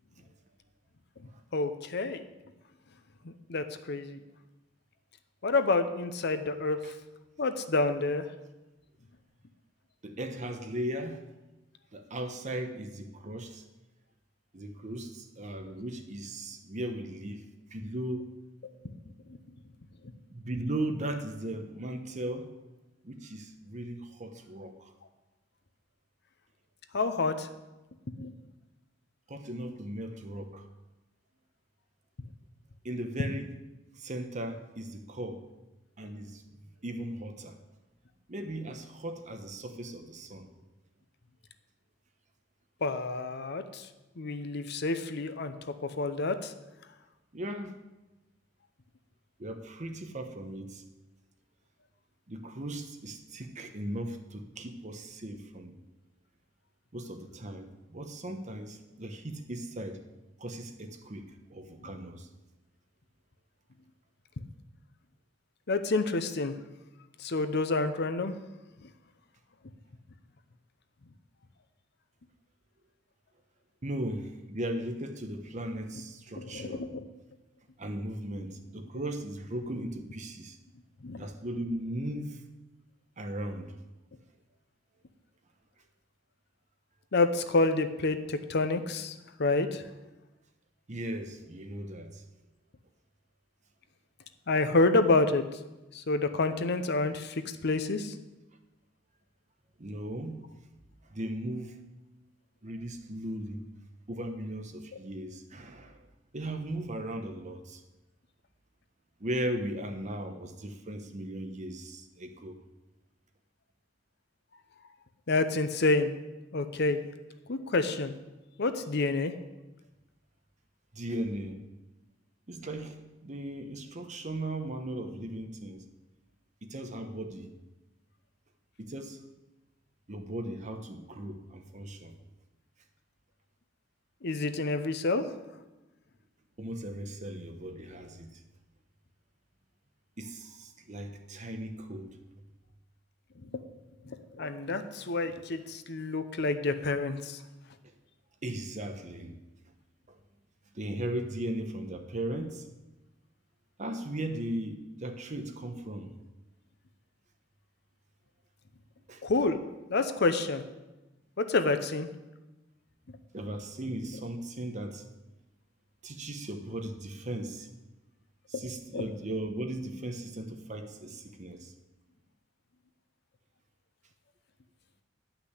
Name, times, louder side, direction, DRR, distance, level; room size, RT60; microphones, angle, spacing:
voice 1, 1.5-2.2 3.2-4.2 5.4-6.8 7.4-8.3 18.6-18.7 26.9-27.5 28.2-28.3 42.8-43.9 44.2-46.5 65.7-66.5 67.2-68.3 76.3-77.1 81.0-81.3 87.1-89.8 94.5-95.4 95.9-98.1 115.3-116.1 116.5-117.0 117.5-118.1 118.6-119.3 134.2-135.3 143.4-143.5 144.1-147.4 159.2-159.6 159.9-160.6 161.4-162.1 168.5-168.6 168.9-169.1, left 3 dB, 60° left, 10 dB, 0.7 m, -28 dB
voice 2, 10.0-11.2 11.9-13.6 14.5-17.5 17.7-18.3 20.3-22.5 23.0-24.9 29.3-30.7 32.8-33.5 34.0-35.5 36.0-36.4 36.8-37.6 38.3-40.5 47.3-47.8 49.4-50.8 52.3-55.7 56.9-60.0 60.4-62.3 73.8-76.8 77.8-80.6 81.2-82.4 83.2-83.7 90.9-92.2 99.8-100.4 101.1-101.8 102.6-103.7 104.1-106.1 106.3-107.8 109.2-112.6 120.9-121.6 122.5-125.8 126.6-127.5 128.8-129.2 130.1-132.2 136.6-138.4 140.2-142.2 148.4-149.4 150.1-150.2 150.7-152.7 153.8-156.1 159.1-159.2 163.3-165.0 166.0-167.7 168.5-171.7, right 1 dB, 40° right, 6 dB, 1.0 m, -37 dB
10.0 x 6.0 x 8.2 m, 1.0 s
head